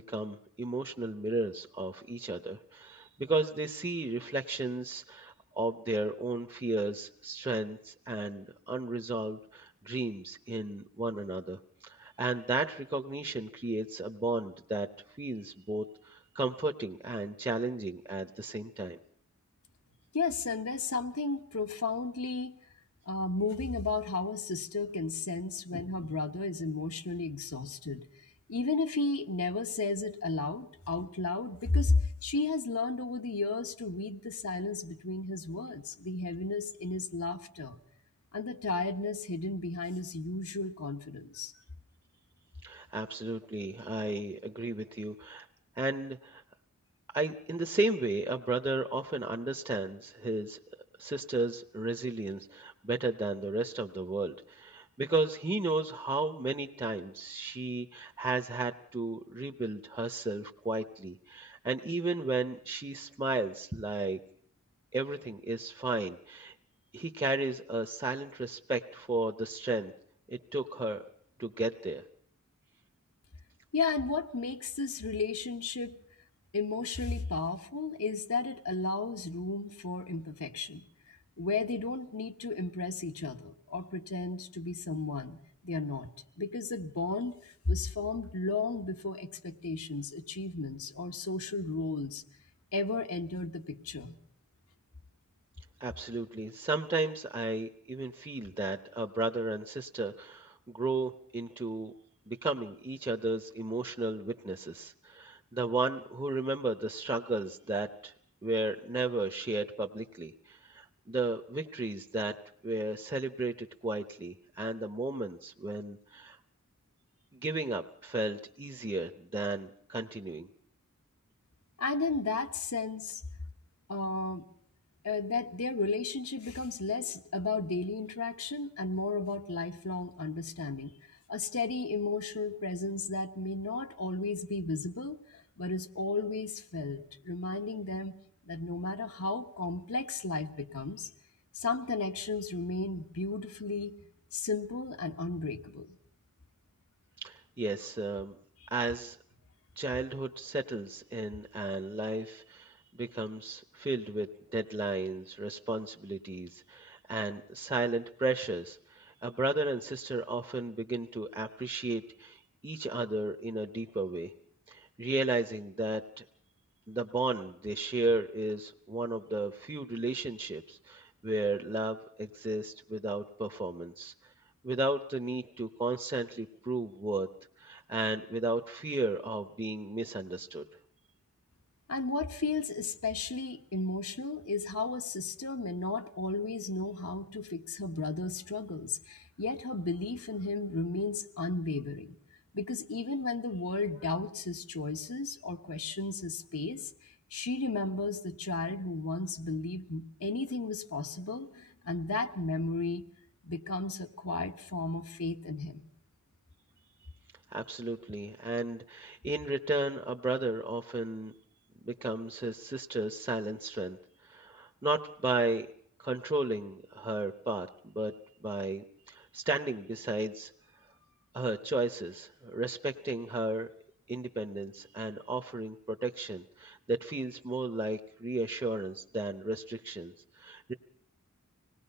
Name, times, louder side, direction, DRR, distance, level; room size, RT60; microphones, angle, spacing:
voice 1, 0.0-14.9 15.2-19.0 42.6-45.5 45.8-46.4 47.1-50.6 51.0-64.2 64.9-66.5 66.9-69.9 70.3-71.0 71.4-72.0 95.8-101.9 102.3-108.1 108.4-112.3 112.6-116.4 117.3-120.5 147.2-148.4 148.7-149.2 149.8-164.3 164.7-166.2 166.9-174.1 174.6-177.3 177.6-180.7 207.5-211.3 211.8-214.0 214.2-215.7 216.0-218.1 218.4-220.5 221.3-223.7 224.1-230.7, right 2 dB, 20° right, 4 dB, 0.8 m, -34 dB
voice 2, 20.1-22.5 23.1-28.0 28.5-37.8 38.3-41.5 73.7-75.9 76.5-80.8 81.4-85.4 85.6-86.1 86.4-92.2 92.7-94.2 121.8-123.2 123.9-124.4 125.0-130.9 131.3-135.2 135.6-138.1 138.5-141.1 141.5-144.0 144.3-146.0 181.9-192.2 192.5-196.9 197.3-203.0 203.4-205.9, left 3 dB, 80° left, 7 dB, 1.4 m, -34 dB
26.0 x 19.0 x 5.5 m, 0.64 s
head